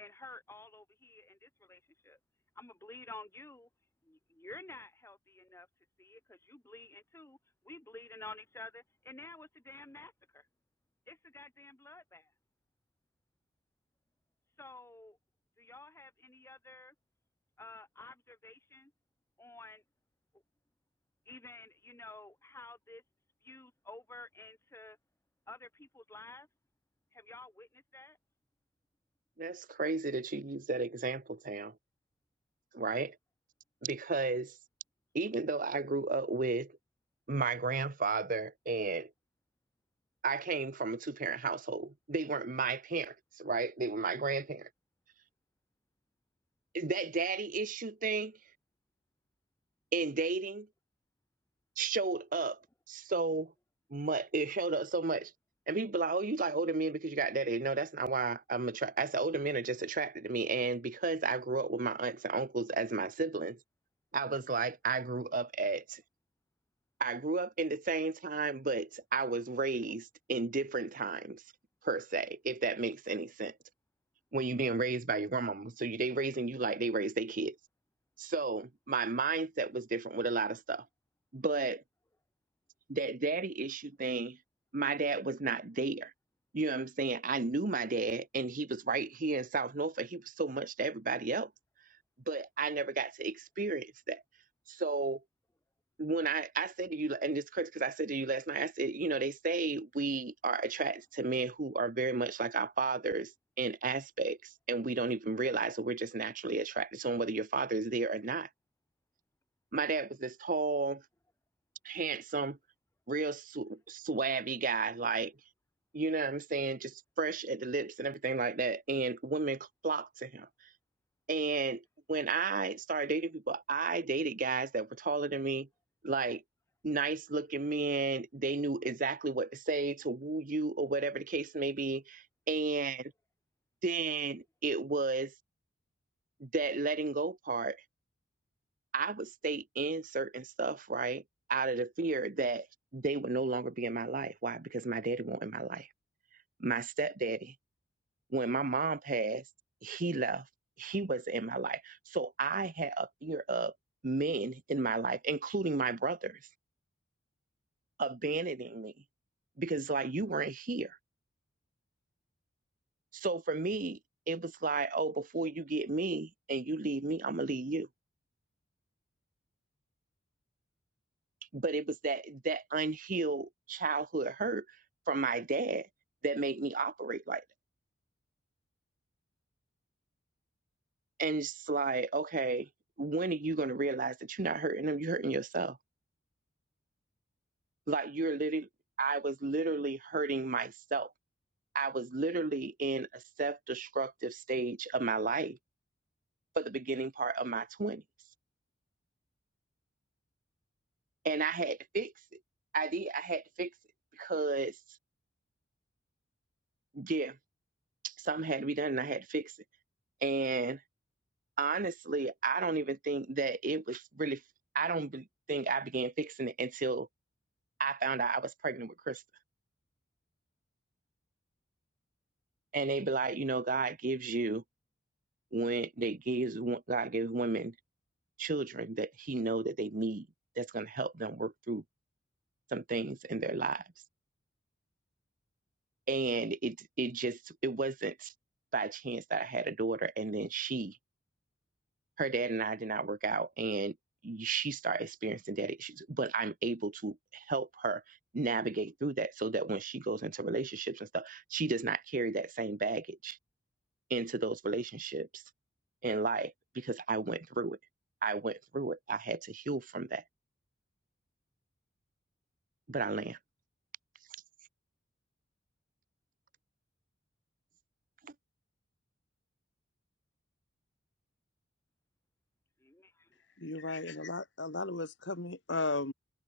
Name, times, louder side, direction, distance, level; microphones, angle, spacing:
voice 1, 0.0-2.2 2.6-3.7 4.1-5.7 6.0-7.4 7.7-10.4 11.1-12.2 14.6-15.2 15.6-16.9 17.6-18.9 19.4-19.8 21.3-23.0 23.4-25.0 25.5-26.5 27.1-27.7 27.9-28.2 272.8-273.3, left 2 dB, 15° left, 0.7 m, -51 dB
voice 2, 29.4-31.7 32.7-33.2 33.8-34.5 35.1-36.7 37.3-39.1 40.2-44.7 46.7-48.4 49.9-50.7 51.8-52.6 52.9-53.5 53.9-55.3 55.7-63.6 64.1-66.0 67.0-71.4 71.8-73.6 74.3-77.6 78.2-80.9 81.3-81.8 82.9-84.4 84.7-86.1 86.5-91.5 92.3-94.2 94.7-95.2 96.0-103.3 103.6-108.5 109.7-111.0 111.8-112.6 113.1-115.3 115.9-120.5 121.3-125.7 126.0-126.4 126.8-133.1 133.8-135.3 136.4-137.8 138.9-141.2 141.5-142.7 142.9-145.9 146.6-147.5 148.3-149.4 149.8-150.5 150.8-153.7 154.0-156.4 158.0-158.9 159.6-161.0 163.1-164.0 164.3-167.9 171.5-174.7 175.1-175.9 176.2-177.4 181.2-182.7 183.0-185.8 187.9-188.7 189.0-191.1 191.7-195.6 196.5-198.0 201.2-202.4 202.7-203.7 204.2-204.8 206.9-207.4 208.0-209.5 210.2-210.8 211.6-214.4 214.7-217.1 217.8-219.2 222.7-224.6 225.5-227.7 228.4-230.3 230.6-231.8 232.7-233.8 236.1-238.3 238.7-241.0 242.2-244.0 244.2-253.4 254.1-255.4 256.0-257.8 258.2-260.2 262.9-263.4 268.2-268.3, right 3 dB, 45° right, 0.8 m, -33 dB
voice 3, 273.6-276.1, left 2 dB, 65° left, 2.6 m, -35 dB
head